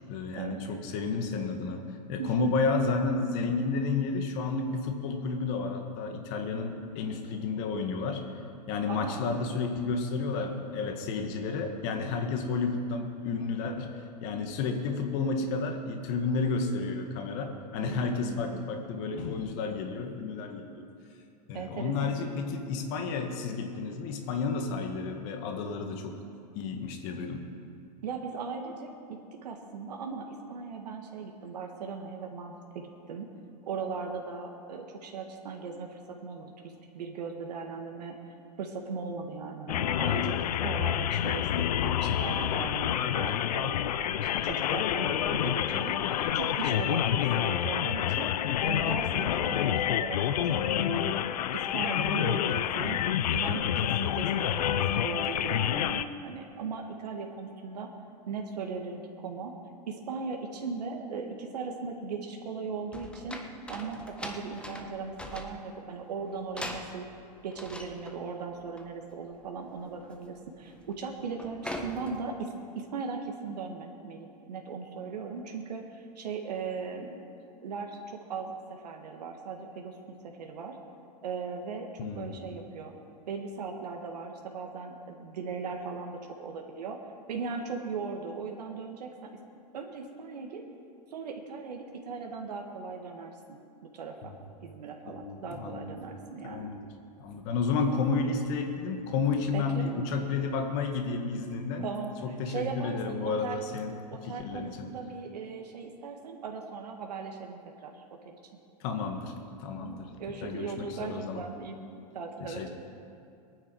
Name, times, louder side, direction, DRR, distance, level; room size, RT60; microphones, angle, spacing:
voice 1, 0.1-8.2 8.7-13.9 14.2-20.9 21.5-26.1 26.5-27.5 82.0-82.4 94.2-94.3 95.1-95.9 96.4-96.9 97.2-101.8 102.2-103.9 104.3-104.9 108.8-109.3 109.6-110.1 110.4-111.4 112.4-112.7, left 4 dB, 50° left, 4 dB, 1.8 m, -31 dB
voice 2, 2.2-2.7 8.9-9.3 17.8-18.7 21.5-22.1 28.0-33.3 33.6-38.1 38.6-40.3 40.6-44.1 44.4-48.3 48.6-51.2 51.5-53.0 53.3-57.9 58.3-59.5 59.9-63.4 63.7-67.1 67.4-72.5 72.7-77.2 77.6-79.9 80.4-80.7 81.2-82.9 83.3-87.0 87.3-89.3 89.7-90.6 91.1-93.6 93.9-94.3 94.6-96.7 99.5-99.9 101.8-103.6 104.1-107.9 108.2-108.4 109.8-111.8 112.1-112.7, right 5 dB, 75° right, 2 dB, 1.7 m, -38 dB
sound 1, 39.7-56.0, left 11 dB, 70° left, 0.7 m, -28 dB
sound 2, 62.9-65.9 66.5-67.2 67.5-68.2 68.6-68.8 69.1-69.3 69.7-70.1 70.5-70.9 71.3-72.3, left 1 dB, 5° left, 1.4 m, -41 dB
22.5 x 9.9 x 4.7 m, 2.4 s
hypercardioid pair, 105°, 21 cm